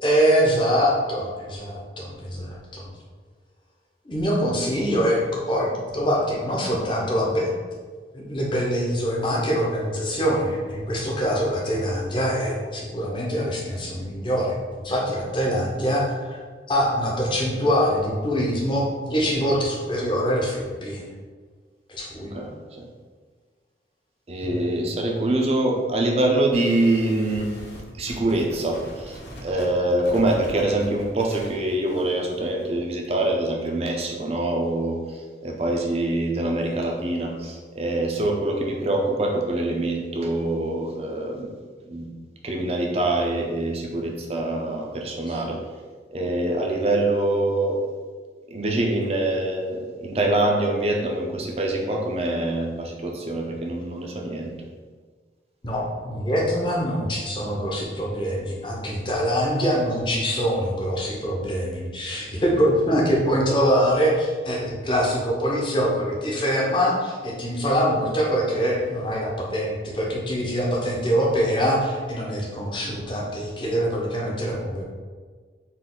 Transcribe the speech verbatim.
Esatto, esatto, esatto. Il mio consiglio è, poi, trovate non soltanto la be- le belle isole, ma anche l'organizzazione. In questo caso la Thailandia è sicuramente la destinazione migliore. Infatti la Thailandia ha una percentuale di turismo dieci volte superiore alle Filippine. Per cui, Ok, sì. E sarei curioso a livello di sicurezza, eh, com'è? Perché ad esempio un posto che io vorrei assolutamente visitare, ad esempio il Messico, no? O eh, paesi dell'America Latina, eh, solo quello che mi preoccupa è proprio l'elemento eh, criminalità e, e sicurezza personale. Eh, a livello invece in, eh, in Thailandia o in Vietnam, in questi paesi qua, com'è la situazione? Perché non, non ne so niente. no, in Vietnam non ci sono grossi problemi, anche in Thailandia non ci sono grossi problemi. Il problema che puoi trovare è il classico poliziotto che ti ferma e ti fa la multa perché non hai la patente, perché utilizzi la patente europea e non è riconosciuta, devi chiedere praticamente la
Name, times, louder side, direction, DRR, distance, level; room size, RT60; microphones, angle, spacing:
voice 1, 0.0-2.9 4.0-7.6 8.1-14.6 14.8-16.0 16.3-16.4 16.7-21.0 21.9-22.4 24.4-24.5 45.3-45.4 55.6-74.8, equal, 25° left, -3 dB, 0.8 m, -24 dB
voice 2, 24.3-27.5 28.0-41.5 41.9-42.1 42.4-45.6 46.1-47.8 48.5-54.5, right 1 dB, 35° right, 1 dB, 0.5 m, -24 dB
sound 1, 26.5-32.7, equal, 65° left, 1.0 m, -41 dB
4.1 x 2.5 x 3.7 m, 1.5 s
head